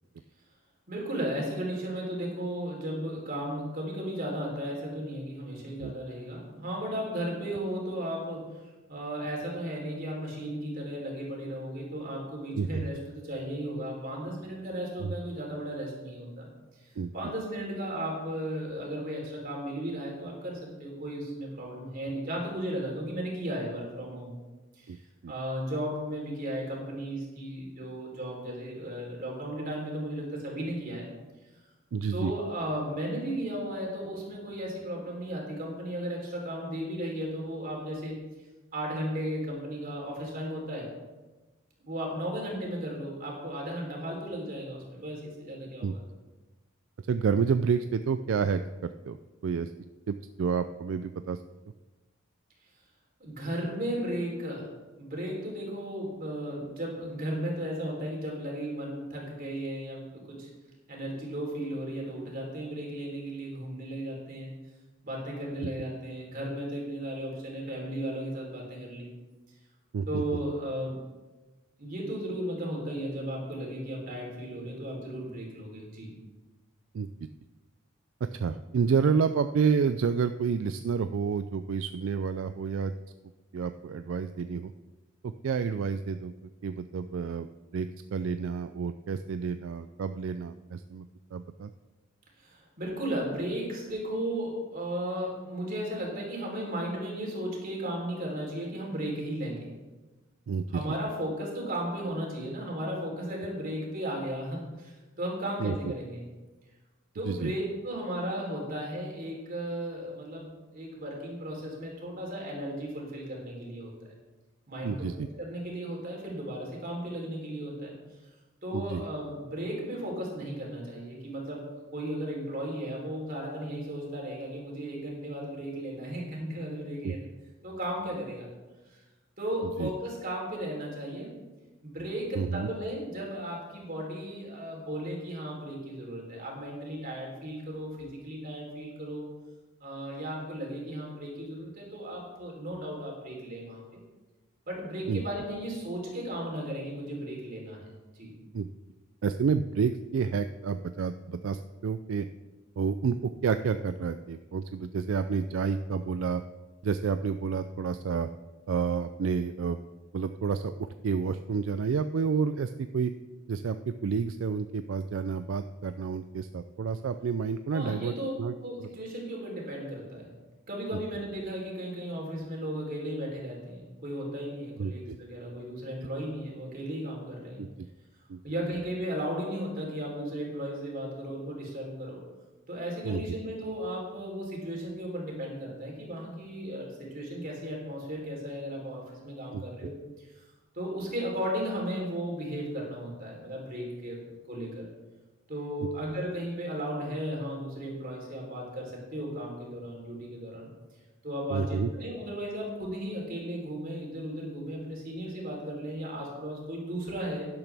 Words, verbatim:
बिल्कुल है, ऐसी कंडीशन में तो देखो जब काम कभी-कभी ज़्यादा आता है, ऐसा तो नहीं है कि हमेशा ही ज़्यादा रहेगा। हाँ, बट आप घर पे हो तो आप अ, ऐसा तो है नहीं कि आप मशीन की तरह लगे पड़े रहोगे, तो आपको बीच में जी। रेस्ट तो चाहिए ही होगा। पाँच दस मिनट का रेस्ट होता है, कोई ज़्यादा बड़ा रेस्ट नहीं होता। जी। पाँच दस मिनट का आप अ, अगर कोई एक्स्ट्रा काम मिल भी रहा है, तो आप कर सकते हो, कोई उसमें प्रॉब्लम है नहीं, जहाँ तक मुझे लगा क्योंकि मैंने किया है work from home. Ji. A, job में भी किया है, कंपनीज़ की जो जॉब जैसे अ, लॉकडाउन के टाइम पे तो मुझे लगता है सभी ने किया है। जी, तो जी। अ, मैंने भी किया हुआ है, तो उसमें कोई ऐसी प्रॉब्लम नहीं आती। कंपनी अगर एक्स्ट्रा काम दे भी रही है, तो वो आप जैसे आठ घंटे कंपनी का ऑफ़िस टाइम होता है, वो आप नौवें घंटे में कर लो, आपको आधा घंटा फालतू लग जाएगा उसमें, बस इससे ज़्यादा क्या हुँ। होगा। अच्छा, घर में जब ब्रेक्स लेते हो क्या हैक्स करते हो? कोई ऐसी टिप्स जो आप हमें भी बता सकते हो? घर में ब्रेक ब्रेक तो देखो अ, जब घर में तो ऐसा होता है कि जब लगे कि मन थक गए हैं या कुछ एनर्जी लो फील हो रही है तो उठ जाते हैं ब्रेक लेने के लिए, घूमने लग जाते हैं, बातें करने लग जी। जाते हैं। घर में तो इतने सारे ऑप्शन है, फैमिली वालों के साथ बातें कर ली। हुँ, तो हुँ, हुँ। अ, ये तो ज़रूर मतलब होता ही है, जब आपको लगे कि आप टायर्ड फील हो रहे हो तो आप ज़रूर ब्रेक लोगे। जी। जी, जी। अच्छा, इन जनरल आप अपने ज अगर कोई लिसनर हो, जो कोई सुनने वाला हो या जिसको कोई आपको एडवाइस देनी हो, तो क्या एडवाइस दे दोगे कि मतलब अ, ब्रेक्स का लेना और कैसे लेना, कब लेना? ऐसे में कुछ आप बता बिल्कुल, ब्रेक्स देखो अ, मुझे ऐसा लगता है कि हमें माइंड में ये सोच के काम नहीं करना चाहिए कि हम ब्रेक ही लेंगे। हुँ, जी, जी। हमारा फ़ोकस तो काम पे होना चाहिए ना, हमारा फ़ोकस अगर ब्रेक पे आ गया तो हम काम हुँ, कैसे हुँ। करेंगे? तो जी, जी। ब्रेक तो हमारा होता है एक अ, मतलब एक वर्किंग प्रोसेस में छोटा-सा एनर्जी फुलफ़िल करने के लिए होता है। माइंड को जी, जी। फ्रेश करने के लिए होता है, फिर दोबारा से काम पे लगने के लिए होता है। तो जी। अ, ब्रेक पे फ़ोकस नहीं करना चाहिए कि मतलब कोई अगर एम्प्लॉयी है, वो सारा दिन यही सोचता रहेगा कि मुझे एक घंटे बाद ब्रेक लेना है, एक घंटे बाद ब्रेक हुँ, लेना है, तो वो काम क्या करेगा? तो जी। फ़ोकस काम पे रहना चाहिए। ब्रेक हुँ, हुँ। तब लें जब आपकी बॉडी अ, बोले कि हाँ ब्रेक की ज़रूरत है। आप मेंटली टायर्ड फ़ील करो, फिज़िकली टायर्ड फ़ील करो अ, या आपको लगे कि हाँ ब्रेक की ज़रूरत है, तो आप नो डाउट आप ब्रेक लें वहाँ पे। बट ब्रेक के बारे जी। में ये सोच के काम ना करें कि मुझे ब्रेक लेना है। जी। हुँ, जी। ऐसे में ब्रेक्स के हैक्स आप बचा बता सकते हो कि ओ, उनको क्या-क्या करना चाहिए? कौन-सी ब जैसे आपने चाय का बोला, जैसे आपने बोला थोड़ा-सा अ, अपने अ, मतलब थोड़ा-सा उठ के वॉशरूम जाना या कोई और ऐसी कोई जैसे आपके कोलीग्स हैं उनके पास जाना, बात करना उनके साथ, थोड़ा-सा अपने माइंड को ना हाँ, ये डाइवर्ट तो करना तो थोड़ा-सा। सिचुएशन के ऊपर डिपेंड करता है। कभी-कभी जी। मैंने देखा है कि कहीं-कहीं ऑफ़िस में लोग अकेले ही बैठे रहते हैं। कोई होता ही नहीं है, जी। कोलीग्स वगैरह कोई दूसरा जी, एम्प्लॉयी नहीं है, वो अकेले ही काम कर रहे हैं। जी। जी, या जी। कहीं-कहीं पे अलाउड ही नहीं होता कि आप दूसरे एम्प्लॉई से बात करो, उनको डिस्टर्ब करो। तो ऐसी हुँ, हुँ। कंडीशन में तो आप वो सिचुएशन के ऊपर डिपेंड करता है कि वहाँ की अ, सिचुएशन कैसी है, एटमॉस्फेयर कैसा है, अगर आप ऑफ़िस में काम कर रहे जी। हो, तो उसके अकॉर्डिंग हमें वो बिहेव करना होता है, मतलब ब्रेक के को लेकर। तो जी। अगर कहीं पे अलाउड है, हाँ, दूसरे एम्प्लॉई से आप बात कर सकते हो काम के दौरान, ड्यूटी के दौरान, तो आप हुँ, बातचीत हुँ। करें, अदरवाइज़ आप खुद ही अकेले घूमें, इधर-उधर घूमें, अपने सीनियर से बात कर लें या आस-पड़ोस कोई दूसरा है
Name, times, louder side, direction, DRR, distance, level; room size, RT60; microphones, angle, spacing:
voice 1, 0.9-16.5 17.1-24.4 24.8-24.9 25.3-31.1 32.1-38.2 38.7-40.9 41.9-45.9 53.2-54.7 55.0-60.5 60.9-64.5 65.0-69.1 70.1-71.0 71.8-76.1 92.4-99.8 100.7-106.2 107.1-113.9 114.7-118.0 118.6-121.6 121.9-127.3 127.6-128.4 128.9-129.0 129.4-131.3 131.8-139.3 139.8-144.0 144.7-148.3 167.7-168.3 168.6-170.3 170.7-177.6 178.4-182.2 182.7-190.4 190.7-194.2 194.5-194.9 195.5-200.7 201.2-207.5, right 1 dB, 45° right, -2 dB, 3.4 m, -35 dB
voice 2, 12.5-12.9 15.0-15.1 17.0-17.1 24.9-25.0 25.2-25.3 31.9-32.3 45.8-45.9 47.1-49.2 49.4-49.7 50.1-51.4 65.6-65.7 69.9-70.4 76.9-77.1 78.3-83.0 83.5-84.7 85.2-87.5 87.7-91.7 100.5-100.8 105.6-105.7 107.3-107.5 114.8-115.3 118.7-119.0 127.0-127.2 129.8-129.9 132.3-132.7 145.1-145.2 148.5-148.7 149.2-152.2 152.8-153.2 153.4-156.4 156.8-158.3 158.7-159.8 160.1-160.7 161.0-163.1 163.5-168.9 174.8-175.2 177.6-177.9 178.3-178.4 183.0-183.2 189.5-189.6 195.8-195.9 201.5-201.9, right 6 dB, 70° right, 10 dB, 0.4 m, -29 dB
12.0 x 10.5 x 3.4 m, 1.2 s
head